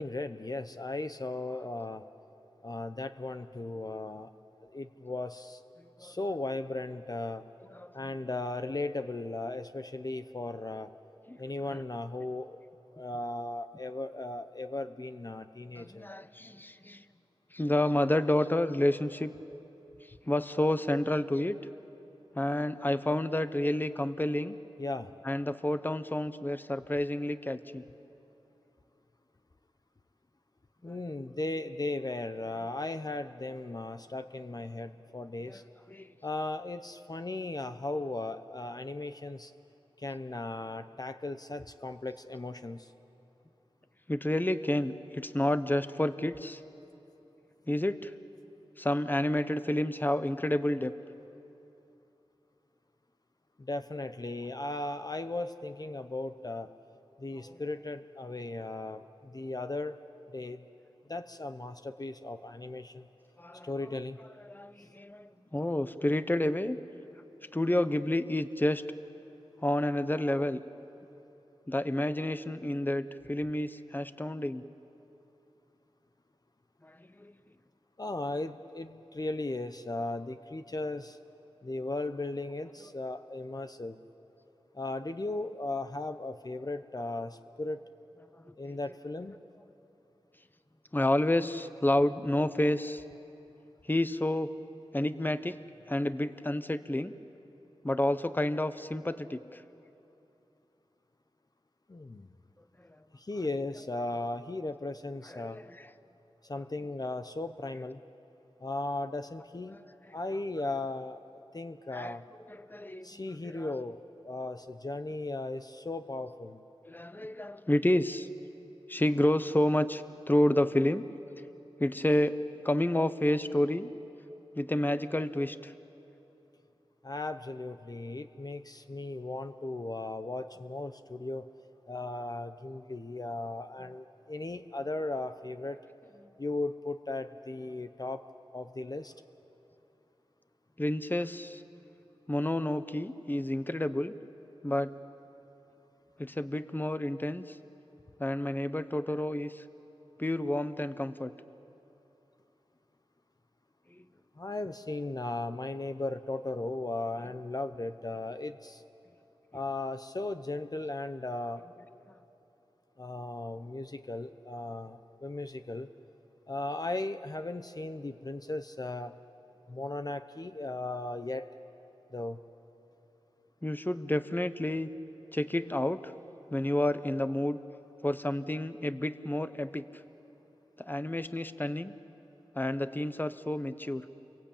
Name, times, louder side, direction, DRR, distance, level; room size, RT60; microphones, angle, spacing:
voice 1, 0.0-2.0 2.6-4.3 4.7-5.6 6.0-7.4 7.9-10.9 11.4-12.6 12.9-16.1 24.8-25.1 30.8-35.6 36.2-39.5 40.0-42.9 53.6-56.7 57.2-60.0 60.3-60.6 61.1-63.1 63.6-64.2 64.8-64.9 78.0-81.2 81.6-84.0 84.7-87.8 88.6-89.4 101.9-102.3 103.1-105.6 106.4-108.0 108.6-109.8 110.1-111.3 111.5-112.2 113.0-116.6 127.0-131.5 131.9-135.8 136.4-138.2 138.5-139.1 154.4-158.8 159.5-161.6 163.0-165.9 166.5-169.1 169.7-171.5 172.1-172.4, left 2 dB, 40° left, 9 dB, 0.9 m, -37 dB
voice 2, 15.8-17.0 17.5-19.3 20.0-21.6 22.3-24.5 25.2-27.8 30.9-31.0 35.5-35.6 35.9-36.1 44.1-46.6 47.7-48.1 48.8-50.9 57.4-57.6 63.4-63.7 64.5-66.8 67.5-68.8 69.6-70.6 71.7-74.6 76.8-77.3 88.4-88.5 90.9-93.0 93.9-94.5 94.9-95.6 95.9-97.1 97.8-99.6 102.9-103.0 105.3-105.9 109.7-109.8 111.9-112.2 112.5-113.7 116.8-118.3 118.9-121.1 121.8-122.4 122.6-123.9 124.6-125.7 140.8-141.6 142.3-144.1 144.6-145.0 146.2-147.6 148.2-149.6 150.2-151.3 153.9-154.0 173.6-174.9 175.3-176.1 176.5-177.6 178.0-179.9 180.8-181.9 182.5-184.1, left 1 dB, 20° left, 12 dB, 1.0 m, -30 dB
29.5 x 23.5 x 8.7 m, 2.9 s
wide cardioid pair, 50°, 10 cm